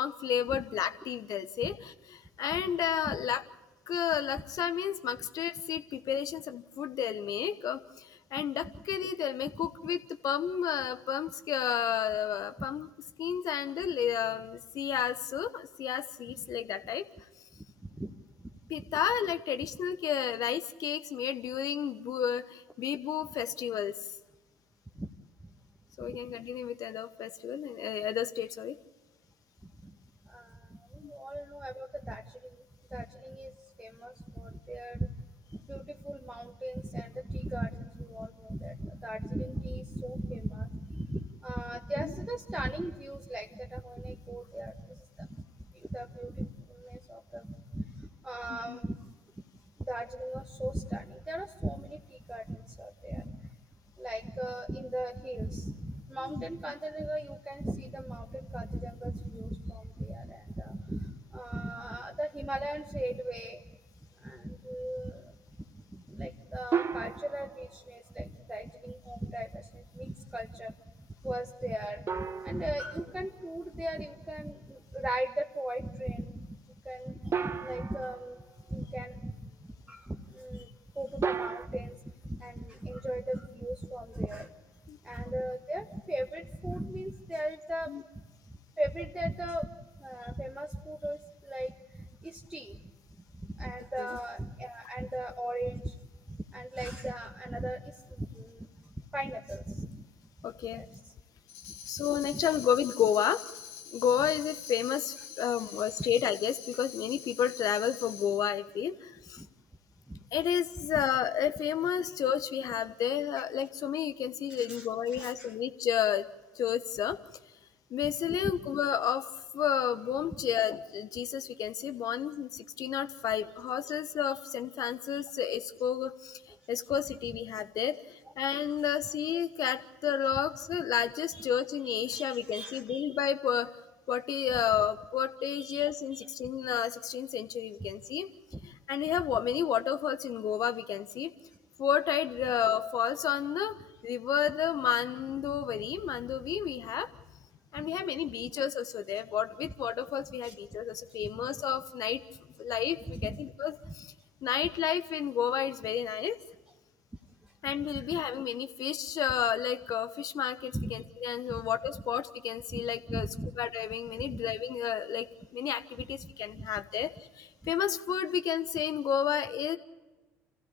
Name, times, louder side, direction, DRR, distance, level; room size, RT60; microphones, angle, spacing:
voice 1, 0.0-1.9 2.4-3.4 3.9-12.9 13.2-17.0 18.7-23.9 26.0-28.8 31.0-31.1 42.0-42.1 48.5-48.8 56.3-56.4 84.9-85.0 87.9-88.0 94.0-94.1 100.4-100.8 101.9-103.4 103.9-109.4 110.3-116.2 116.5-117.2 117.9-119.3 119.5-133.7 134.1-138.3 138.9-141.3 141.8-143.8 144.0-147.1 147.7-152.2 152.6-154.1 154.4-156.4 157.6-163.3 163.6-165.3 165.5-169.8, left 9 dB, 55° left, 11 dB, 1.2 m, -31 dB
voice 2, 30.3-32.6 32.9-33.5 33.8-35.1 35.5-45.3 45.9-49.0 49.9-53.5 54.0-63.6 64.2-65.3 65.9-70.7 71.2-76.6 76.8-78.4 78.7-79.5 79.9-80.7 80.9-81.9 82.2-84.5 85.0-87.9 88.8-89.7 90.0-92.8 93.4-95.9 96.3-98.7 99.1-100.0 100.7-101.1 101.7-102.1 102.3-102.6 104.2-104.3 105.2-105.3 105.8-106.1 109.4-109.5 110.1-110.2 110.4-110.5 110.9-111.0 114.6-115.6 118.0-118.1 131.3-131.4 131.8-133.2 135.5-136.3 147.8-147.9 150.4-150.6 151.3-151.5 153.1-153.4 153.9-154.0 157.7-158.2 160.7-160.9 161.5-161.6 162.7-163.5 164.3-164.4 166.0-166.7 166.9-167.0 167.6-167.7, right 1 dB, 10° right, 2 dB, 1.4 m, -38 dB
sound 1, 66.7-67.8 72.1-73.6 77.3-78.5 81.2-81.7, right 6 dB, 35° right, 1.0 m, -34 dB
Tambourine, 101.5-108.6, left 9 dB, 85° left, 1.6 m, -45 dB
26.5 x 15.5 x 8.5 m, 1.2 s
hypercardioid pair, 65°, 7 cm